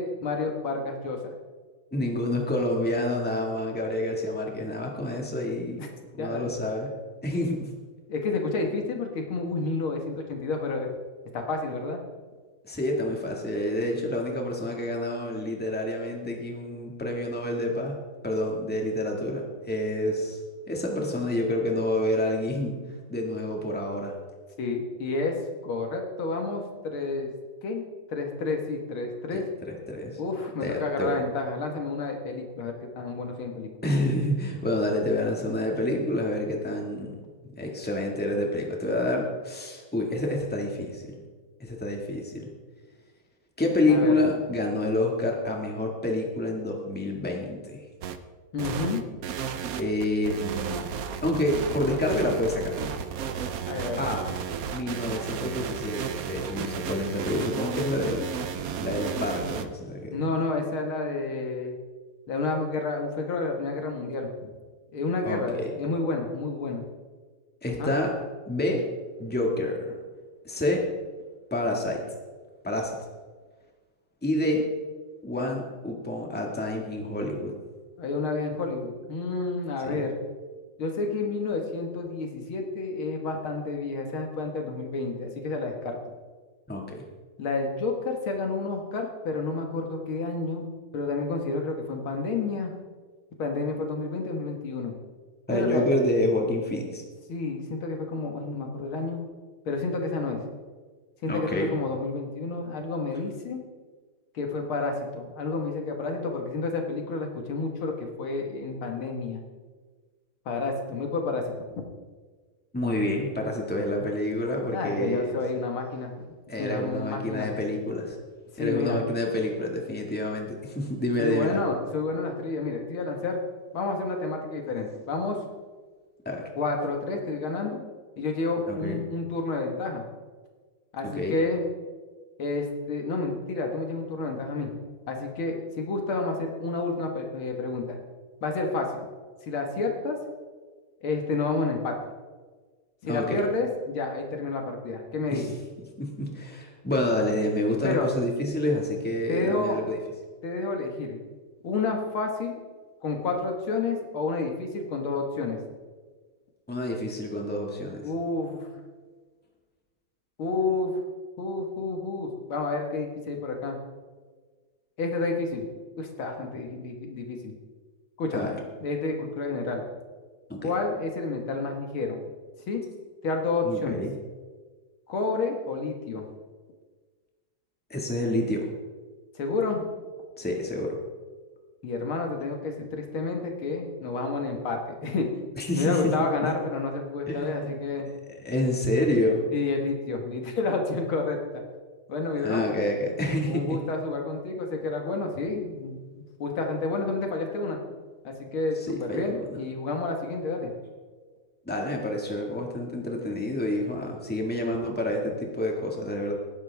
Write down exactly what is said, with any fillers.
Mario Vargas Llosa. Ninguno es colombiano, nada más Gabriel García Márquez, nada más con eso y no Ya. lo sabe. Es que se escucha difícil porque es como, uy, mil novecientos ochenta y dos, pero está fácil, ¿verdad? Sí, está muy fácil. De hecho, la única persona que ha ganado literariamente aquí un premio Nobel de Paz, perdón, de literatura, es esa persona y yo creo que no va a haber alguien de nuevo por ahora. Sí, y es correcto, vamos, tres, ¿qué? Tres, tres, sí, tres, tres. tres tres. Uf, me Te- toca agarrar la te- ventaja. Lánzame una de películas, a ver qué tan bueno soy en películas. Bueno, dale, te voy a lanzar una de películas, a ver qué tan excelente eres de películas. Te voy a dar... Uy, esta, esta está difícil. Esta está difícil. ¿Qué A ver. película ganó el Oscar a mejor película en dos mil veinte? Ujú. Eh, aunque por descarga la puedes sacar. A ver, a ver. A. mil novecientos ochenta y siete. No sé cuál es la película. Supongo que es la de, la de los barcos. No sé qué. No, no, esa es la de, de una guerra, fue creo que la Primera Guerra Mundial. Es una guerra, Ok. es muy buena, muy buena. ¿Ah? Está B. Joker. C. Parasite. Parasite. Y D. One Upon a Time in Hollywood. Hay una vez en Hollywood. Mm, a Sí. ver, yo sé que mil novecientos diecisiete es bastante vieja, esa fue antes del dos mil veinte, así que se la descarto. Ok. La del Joker se ganó un Oscar, pero no me acuerdo qué año, pero también considero creo que fue en pandemia, y pandemia fue dos mil veinte o dos mil veintiuno. La Pero de la, Joker de Joaquín Phoenix. sí, siento que fue como, ay, no me acuerdo el año, pero siento que esa no es. Siento que Ok. fue como dos mil veintiuno, algo me dice que fue Parásito, algo me dice que Parásito, porque siento que esa película la escuché mucho lo que fue en pandemia. Parásito, muy por Parásito. Muy bien, Parásito es la película Ah, que yo soy porque una máquina, eres una una máquina de máquina. películas. Sí, Eres una mira. máquina de películas, definitivamente. Dime, Soy dímela. bueno, soy bueno en las trivias. Mire, te voy a lanzar. Vamos a hacer una temática diferente. Vamos A ver. cuatro a tres, estoy ganando. Y yo llevo un, Ok. un turno de ventaja. Así Ok. que, este, no, mentira, tú me llevas un turno de ventaja a mí. Así que, si gusta, vamos a hacer una última pe- eh, pregunta. Va a ser fácil. Si la aciertas, este, nos vamos en empate. Si la Ok. pierdes, ya, ahí termina la partida. ¿Qué me dices? Bueno, dale, me gustan las Pero cosas difíciles, así te que dame algo dejo, difícil. te dejo elegir una fácil con cuatro opciones o una difícil con dos opciones. Una difícil con dos opciones. Uf, uf, uf, uf, uf. Vamos a ver qué difícil hay por acá. Esta está difícil. Uy, está bastante di- di- difícil. A Escúchame, ver, es de cultura general. ok. ¿Cuál es el metal más ligero? ¿Sí? Te dar dos Ok. opciones. ¿Cobre o litio? Ese es el litio. ¿Seguro? Sí, seguro. Y hermano, te tengo que decir tristemente que nos vamos en empate. Me hubiera gustado ganar, pero no se pudo esta vez, así que. ¿En serio? Y el litio, litio es la opción correcta. Bueno, mi Ah, ok, bro, un gusto ok. jugar contigo, sé que eras bueno, sí. Fuiste bastante bueno, solamente fallaste una. Así que Sí, súper fallé bien. una. Y jugamos a la siguiente, dale. Dale, me pareció algo bastante entretenido y ah, sígueme llamando para este tipo de cosas, de verdad.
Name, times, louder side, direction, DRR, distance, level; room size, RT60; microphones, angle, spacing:
voice 1, 0.0-1.3 5.8-5.9 6.2-6.5 8.1-10.9 11.3-12.0 24.6-27.3 27.6-27.8 28.1-29.4 30.2-33.7 43.9-44.1 48.5-49.0 53.7-54.0 60.1-61.7 62.3-64.5 64.9-66.8 67.8-67.9 78.0-80.1 80.8-86.0 87.4-92.7 93.4-94.9 95.5-95.9 97.3-99.2 99.7-100.4 101.2-103.6 104.3-109.4 110.5-111.8 114.7-116.1 116.6-117.5 118.5-119.0 121.2-123.4 123.7-125.4 126.6-127.8 128.2-130.0 130.9-131.6 132.4-134.8 135.1-138.0 138.4-138.9 139.5-140.2 141.0-141.9 143.0-145.5 147.8-148.1 149.3-149.8 150.4-151.2 151.6-152.6 153.0-155.6 158.0-158.7 160.4-160.9 161.4-163.8 165.0-165.7 166.0-167.6 168.2-168.5 168.8-169.8 170.6-172.2 172.7-172.8 173.2-174.0 175.1-176.2 179.4-179.9 181.8-185.3 185.7-188.1 189.5-191.4 192.1-192.6 193.5-197.8 198.2-200.7, left 3 dB, 85° left, 3 dB, 2.5 m, -30 dB
voice 2, 1.9-5.9 6.2-6.9 7.2-7.7 12.6-18.0 18.2-20.4 20.7-22.8 23.1-24.2 29.3-30.2 30.6-31.2 33.8-41.0 41.6-42.5 43.6-47.8 49.8-50.9 51.2-52.7 54.0-54.2 54.7-58.4 58.8-60.2 65.2-65.7 67.6-68.1 68.5-68.8 69.2-70.0 70.4-70.8 71.5-72.0 72.6-73.0 74.2-74.7 75.2-77.5 79.8-80.0 86.7-87.0 95.5-97.0 101.3-101.7 112.7-115.4 116.5-118.2 118.6-121.6 126.3-126.5 128.7-129.0 131.0-131.3 143.1-143.4 145.3-145.5 146.0-150.0 156.7-158.0 168.3-168.6 170.5-170.7 173.6-174.2 177.9-178.7 180.4-181.0 185.6-186.5 187.3-187.7 188.3-189.4 192.4-193.8 198.9-199.6 201.7-206.3, left 1 dB, 5° left, 0 dB, 1.7 m, -28 dB
sound 1, 48.0-48.2 48.6-59.6, right 7 dB, 65° right, 0.9 m, -33 dB
18.5 x 10.5 x 3.5 m, 1.4 s
omnidirectional pair, 2.2 m